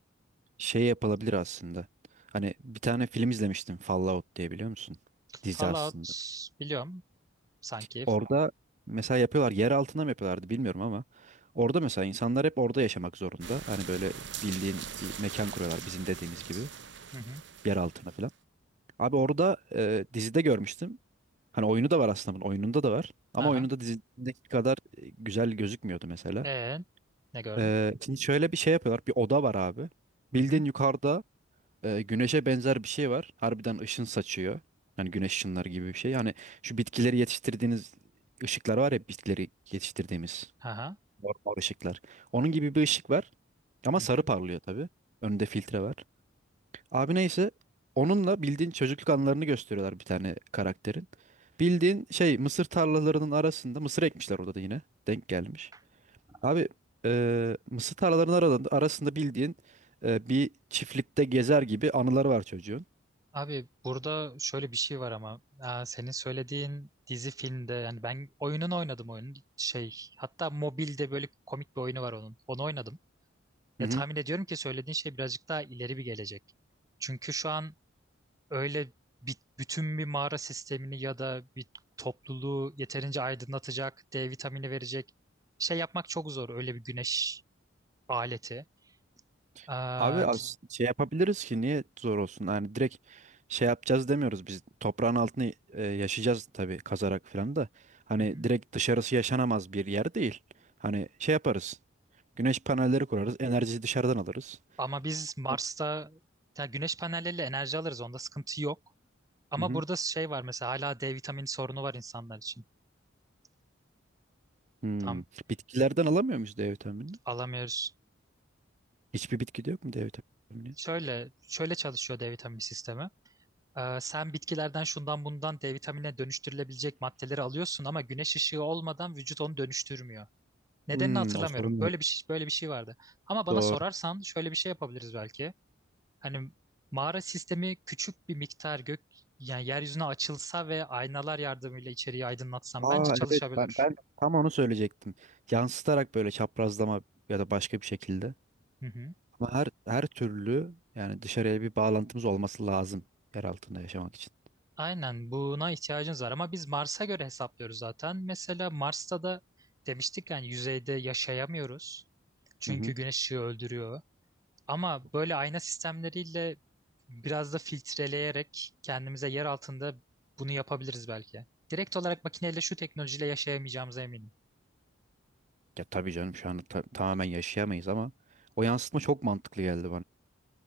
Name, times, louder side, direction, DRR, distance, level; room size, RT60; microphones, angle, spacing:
voice 1, 0.6-1.9 2.3-5.0 5.4-6.1 8.1-8.5 8.9-16.7 17.6-18.3 19.0-21.0 21.5-26.5 27.6-29.9 30.3-31.2 31.8-34.6 35.0-37.9 38.4-40.5 41.2-43.3 43.8-44.9 45.2-45.9 46.9-47.5 48.0-51.1 51.6-54.8 55.1-55.7 56.4-56.7 57.0-59.5 60.0-62.8 73.8-74.0 89.6-89.7 90.0-93.2 93.5-97.7 98.1-100.4 100.8-101.8 102.4-104.6 109.6-109.8 114.8-115.2 115.7-117.2 119.1-120.1 120.5-120.7 130.9-131.9 133.5-133.8 142.8-144.9 145.5-147.0 147.3-148.3 149.4-153.0 153.3-154.3 162.7-162.9 175.8-178.1 178.6-180.0, right 3 dB, 35° right, 0.6 m, -29 dB
voice 2, 5.3-7.0 7.6-8.1 17.1-17.4 23.4-23.7 26.4-26.8 27.3-27.7 30.3-30.6 40.6-41.0 44.0-44.1 56.3-56.4 63.3-73.0 73.8-76.4 77.0-77.7 78.5-78.9 79.2-79.4 79.7-81.6 82.0-85.0 85.6-87.4 88.1-88.6 89.7-90.4 98.2-98.5 104.8-106.2 106.6-108.8 109.5-112.6 115.0-115.2 117.2-117.9 120.8-123.1 123.7-130.3 130.9-135.5 136.2-136.5 136.9-143.8 148.8-149.1 154.8-159.4 159.9-162.0 162.6-164.0 164.7-166.6 167.1-170.0 170.4-171.4 171.7-174.3, right 2 dB, 15° right, 1.5 m, -35 dB
sound 1, 13.4-18.3, right 8 dB, 60° right, 1.1 m, -42 dB
open air
head